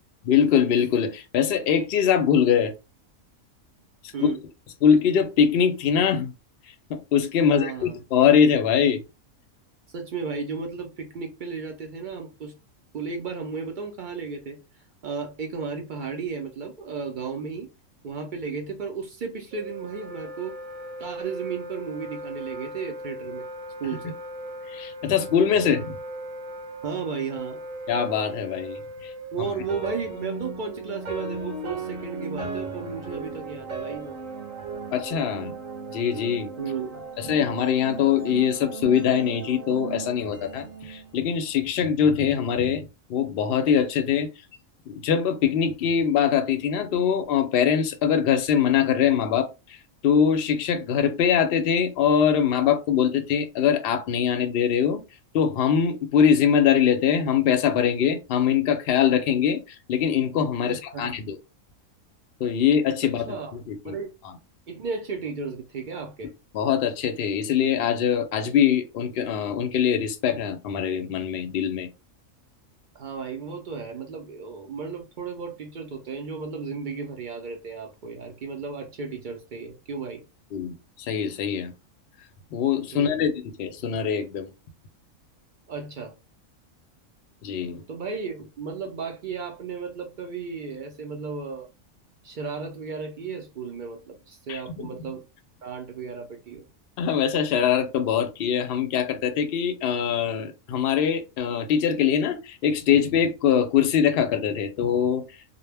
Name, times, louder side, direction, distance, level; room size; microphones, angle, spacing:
voice 1, 0.2-2.7 4.2-4.3 4.8-6.3 6.9-9.0 24.7-26.0 27.9-29.1 34.9-35.5 35.9-36.5 37.2-42.8 43.1-44.3 44.9-49.5 50.0-55.0 55.3-59.6 59.9-61.4 62.4-63.4 63.7-64.0 66.5-71.9 80.5-81.7 82.5-83.3 83.6-84.5 87.4-87.8 94.5-95.0 97.0-105.2, left 8 dB, 60° left, 0.6 m, -22 dB
voice 2, 7.5-8.0 9.9-12.5 12.9-14.6 15.0-17.7 18.0-20.5 21.0-23.4 23.8-24.2 26.8-27.6 29.3-34.2 36.6-37.0 60.7-61.1 63.0-63.5 63.8-64.1 64.7-66.3 72.9-80.2 82.9-83.3 85.7-86.1 87.9-91.7 92.2-95.2 95.6-96.7, right 5 dB, 60° right, 0.5 m, -34 dB
Wind instrument woodwind instrument, 19.5-29.4, right 1 dB, 85° right, 1.0 m, -38 dB
sound 1, 29.4-41.6, right 4 dB, 40° right, 0.8 m, -36 dB
2.1 x 2.1 x 3.3 m
omnidirectional pair, 1.4 m